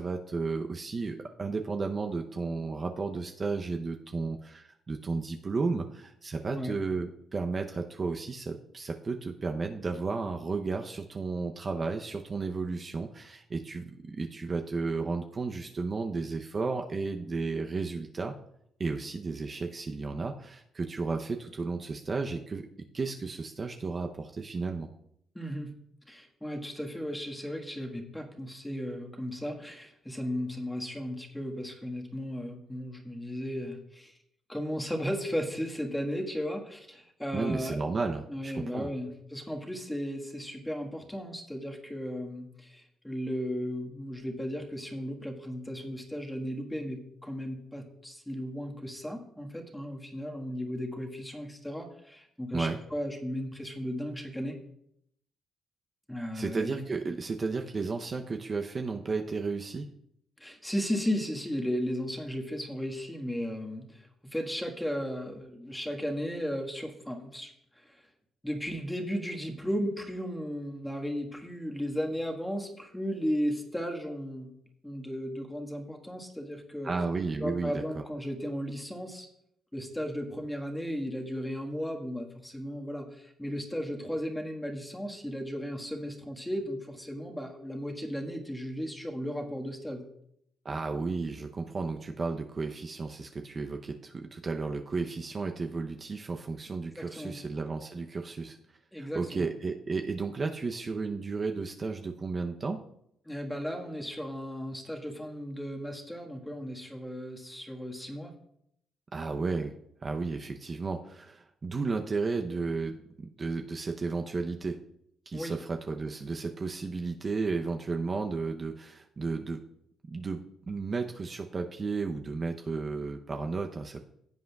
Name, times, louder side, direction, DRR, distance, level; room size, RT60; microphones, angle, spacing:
voice 1, 0.0-18.4 18.8-24.9 37.3-38.9 52.5-52.8 56.3-59.9 76.8-78.0 90.6-98.6 99.0-102.8 109.1-109.7 110.0-114.8 115.3-119.6 120.1-124.0, right 4 dB, 35° right, 4 dB, 0.6 m, -33 dB
voice 2, 25.3-25.7 26.1-34.1 34.5-37.8 38.3-54.5 56.1-56.8 60.4-68.0 68.4-74.5 74.8-76.9 77.4-79.3 79.7-90.0 97.0-97.4 98.9-99.5 103.2-108.3 115.3-115.6, equal, 5° left, 2 dB, 1.5 m, -35 dB
15.5 x 7.6 x 2.3 m, 0.74 s
cardioid pair, 90°, 0 cm